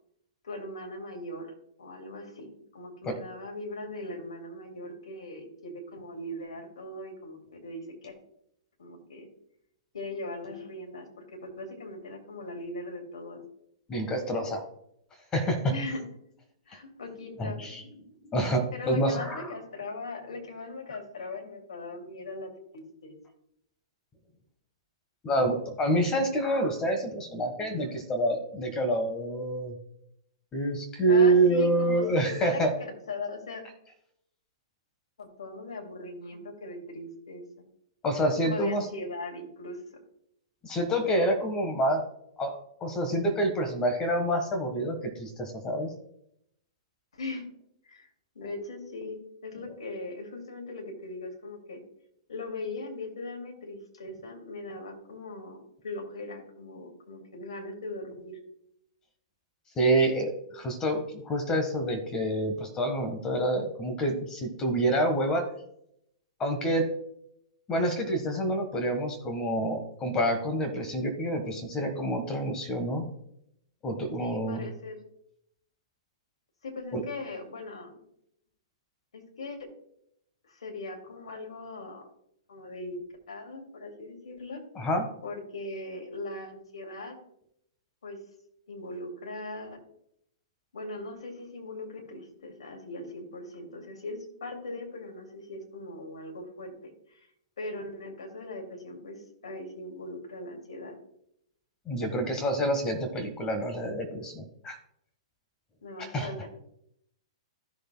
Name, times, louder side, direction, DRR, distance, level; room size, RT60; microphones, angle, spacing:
voice 1, 0.4-8.1 8.8-9.3 9.9-13.4 15.7-16.0 16.7-17.6 18.7-23.1 31.1-33.6 35.2-37.4 38.4-39.8 47.1-47.5 47.8-48.1 48.3-51.8 52.3-58.4 74.2-75.0 76.6-77.9 79.1-79.7 80.5-82.0 82.5-83.0 83.3-84.6 85.2-87.1 88.0-88.2 88.7-89.8 90.7-97.3 97.6-101.0 105.8-106.5, left 2 dB, 85° left, 2 dB, 2.4 m, -39 dB
voice 2, 13.9-14.6 15.3-15.7 17.4-17.8 18.3-19.5 25.2-29.8 30.5-32.7 38.0-38.8 40.6-42.0 42.4-45.9 59.7-65.4 66.4-66.9 67.7-73.1 73.8-74.7 76.9-77.0 84.7-85.0 101.9-104.8 106.0-106.3, right 1 dB, 20° left, 6 dB, 1.3 m, -27 dB
15.5 x 6.5 x 2.2 m, 0.74 s
hypercardioid pair, 140°, 3 cm